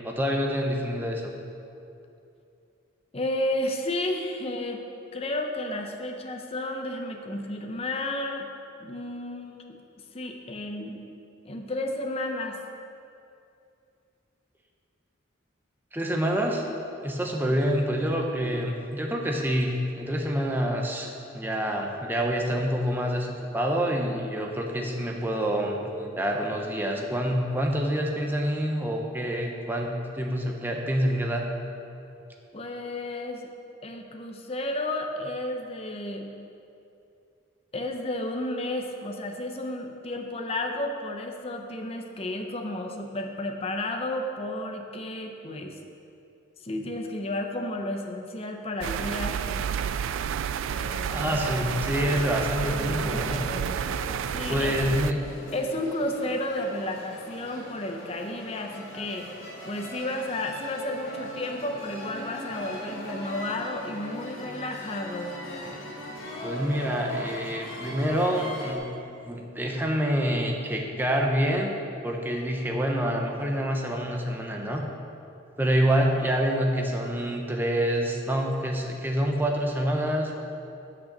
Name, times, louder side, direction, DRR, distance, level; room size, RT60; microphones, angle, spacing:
voice 1, 0.0-1.4 15.9-16.7 17.0-31.5 51.1-53.4 54.5-55.2 66.4-68.9 69.2-71.7 72.0-74.8 75.6-80.4, equal, 10° right, 0 dB, 0.8 m, -27 dB
voice 2, 3.1-8.5 8.8-9.6 10.1-11.0 11.4-12.6 17.4-17.6 32.5-33.5 33.8-36.3 37.7-45.8 46.6-49.7 54.3-54.8 55.5-59.3 59.6-65.3, left 1 dB, 30° left, 3 dB, 0.7 m, -32 dB
sound 1, 48.8-55.1, right 8 dB, 75° right, 0.3 m, -30 dB
sound 2, 50.7-68.8, left 1 dB, 75° left, 2.0 m, -39 dB
8.7 x 6.5 x 6.6 m, 2.6 s
head